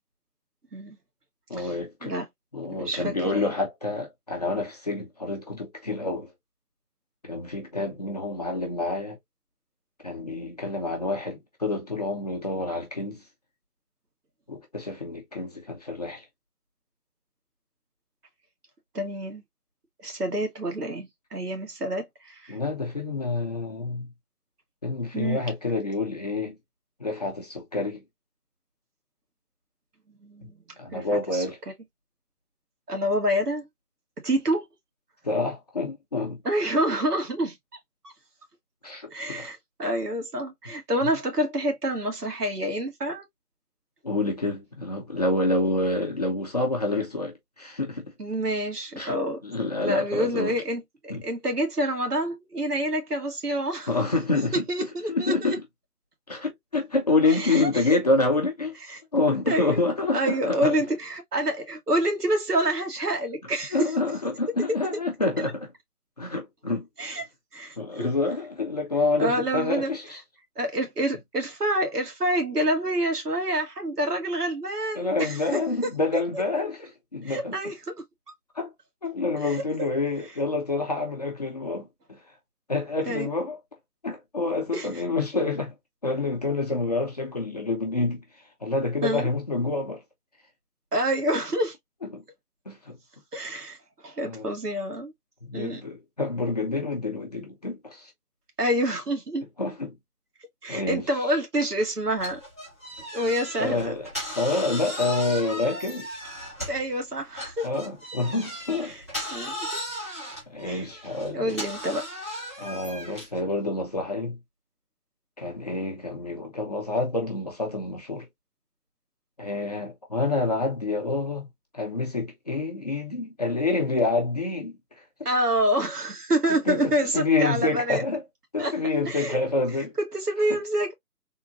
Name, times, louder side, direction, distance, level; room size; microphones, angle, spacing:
voice 1, 1.5-2.1 2.5-6.3 7.3-9.2 10.0-13.2 14.5-16.2 22.5-24.1 24.8-26.6 27.0-28.0 30.8-31.6 35.2-36.4 38.8-39.5 41.0-41.1 44.0-48.1 48.9-49.2 49.4-50.5 51.1-51.2 53.9-54.6 55.1-55.6 56.3-58.8 59.1-60.8 63.7-65.7 66.2-66.9 67.8-70.2 75.0-77.5 78.5-78.7 79.0-82.2 82.7-83.6 84.0-85.7 86.0-88.2 88.6-90.0 92.0-92.2 92.7-93.0 94.2-94.5 95.4-98.1 99.6-99.9 100.7-101.0 103.6-104.1 104.3-106.1 107.6-108.9 110.5-111.6 112.6-114.4 115.4-118.3 119.4-124.8 126.7-128.2 128.5-129.9, left 3 dB, 25° left, 0.8 m, -27 dB
voice 2, 2.7-3.5 18.9-19.4 20.0-22.6 25.1-25.4 30.2-30.6 30.9-31.4 32.9-33.6 34.2-34.7 36.4-37.6 39.1-43.3 48.2-49.4 49.8-53.9 54.7-55.6 57.2-57.7 58.9-59.0 59.5-59.8 60.1-63.9 67.0-67.2 67.5-68.1 69.2-69.9 70.6-75.9 77.3-78.0 79.4-79.9 83.1-83.3 84.7-84.9 89.0-89.3 90.9-91.7 93.3-93.8 94.0-95.1 95.5-95.8 98.6-99.4 100.6-102.4 103.1-103.9 106.7-107.7 108.9-109.0 109.3-109.7 110.6-110.8 111.3-112.1 125.2-128.0 128.6-128.7 129.1-129.4 130.0-130.9, right 1 dB, 85° right, 1.8 m, -27 dB
sound 1, 102.2-106.9 107.3-113.4, equal, 10° right, 0.8 m, -36 dB
3.6 x 2.5 x 2.7 m
figure-of-eight pair, 155°, 46 cm